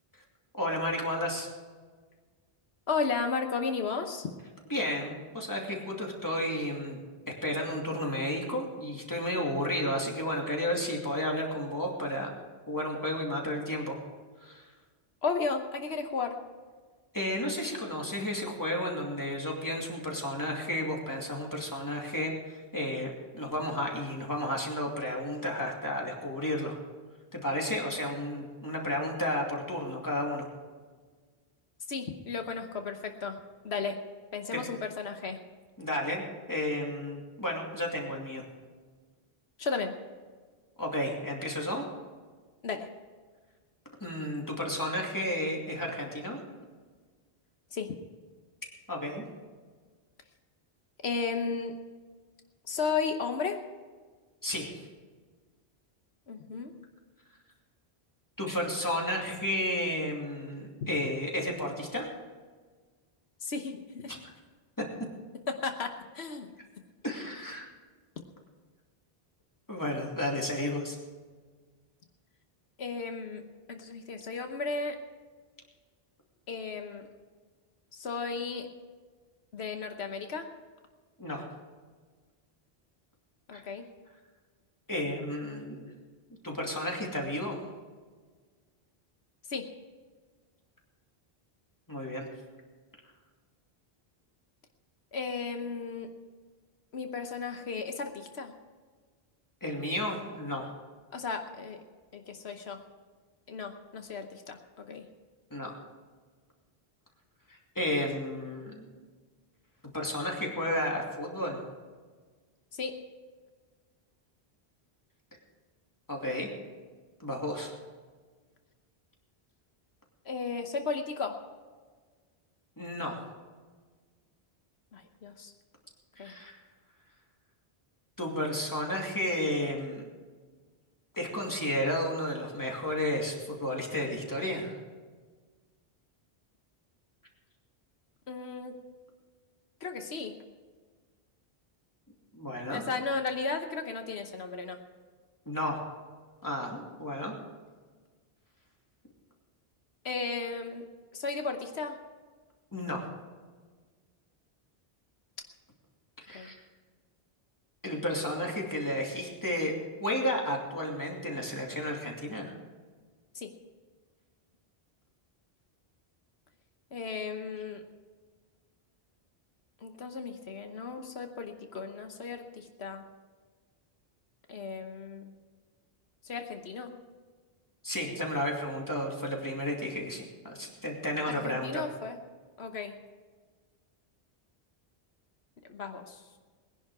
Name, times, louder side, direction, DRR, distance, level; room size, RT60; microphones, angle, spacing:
voice 1, 0.5-1.5 4.7-7.0 7.3-12.3 12.7-14.0 14.4-14.7 17.1-26.8 27.3-30.5 34.5-34.6 35.8-38.4 40.8-41.8 44.0-46.4 48.9-49.2 54.4-54.9 58.4-62.1 64.1-64.2 67.0-67.7 69.7-71.0 81.2-81.4 83.5-83.6 84.9-85.9 86.4-87.6 91.9-92.3 99.6-100.7 105.5-105.8 107.5-108.9 109.9-111.6 116.1-116.5 117.2-117.7 122.8-123.2 126.2-126.6 128.2-130.1 131.2-134.8 142.3-142.8 145.5-145.8 146.4-147.3 152.7-153.0 156.2-156.6 157.8-159.7 160.0-162.5 177.8-181.8, left 1 dB, 20° left, -1 dB, 2.5 m, -32 dB
voice 2, 2.9-4.3 15.2-16.4 31.9-33.4 33.6-34.0 34.3-35.4 39.6-39.9 42.6-42.9 47.7-47.9 51.0-51.8 52.7-53.6 56.3-56.7 63.4-64.1 65.5-66.5 72.8-73.4 73.7-75.0 76.5-77.0 77.9-78.7 79.5-80.5 83.5-83.8 89.5-89.7 95.1-96.1 96.9-98.5 101.1-101.8 102.1-102.8 103.5-105.0 112.7-113.0 120.2-121.4 124.9-125.5 126.2-126.4 138.3-138.8 139.8-140.4 142.7-144.8 150.0-150.9 151.1-152.0 156.3-156.5 163.3-163.5 166.9-167.8 169.8-173.0 174.5-175.3 176.2-176.9 181.3-182.2 182.6-183.0 185.7-186.2, left 5 dB, 85° left, 6 dB, 1.3 m, -34 dB
19.5 x 10.5 x 4.9 m, 1.5 s
omnidirectional pair, 1.1 m